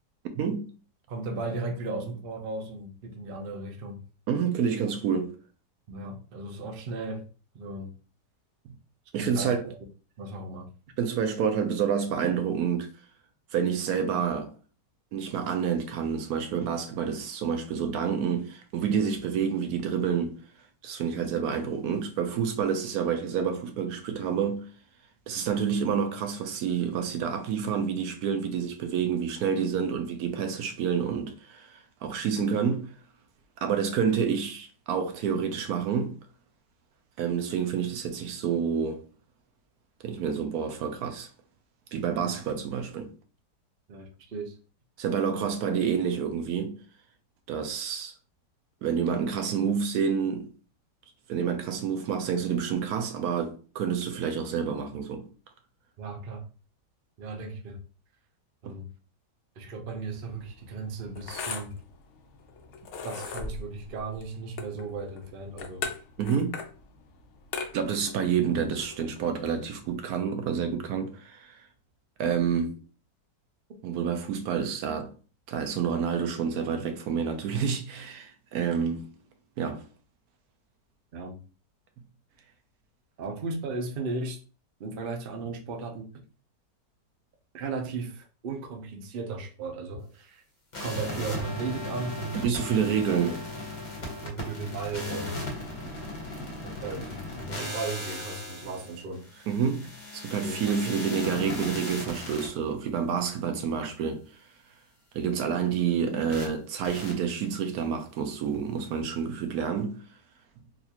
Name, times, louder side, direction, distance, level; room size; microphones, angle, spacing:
voice 1, 0.3-0.7 4.3-5.3 8.7-8.8 9.1-9.6 11.0-12.9 13.5-14.5 15.1-20.4 20.8-24.7 25.3-32.9 33.6-36.2 37.2-39.0 40.0-41.3 41.9-43.1 45.0-46.8 47.5-48.1 48.8-50.5 51.3-55.3 66.2-66.5 67.7-71.6 72.2-72.7 73.8-75.1 75.5-79.1 79.6-79.8 92.3-93.4 99.5-99.8 100.1-104.2 105.1-110.0, right 7 dB, 70° right, 1.0 m, -28 dB
voice 2, 1.1-4.0 5.9-7.3 7.5-7.9 9.2-9.6 10.2-10.7 42.2-42.4 43.9-44.6 45.3-45.5 56.0-56.5 57.2-57.8 58.6-58.9 59.6-61.7 63.0-65.9 81.1-81.4 83.2-84.4 84.8-86.1 87.5-90.4 90.8-93.4 94.2-95.5 96.6-99.5 100.4-101.0, right 3 dB, 85° right, 0.4 m, -36 dB
sound 1, 60.1-70.0, left 5 dB, 75° left, 0.6 m, -40 dB
sound 2, 90.7-102.5 106.3-106.5 106.8-107.1, left 2 dB, 35° left, 0.7 m, -37 dB
4.0 x 2.4 x 2.8 m
omnidirectional pair, 1.9 m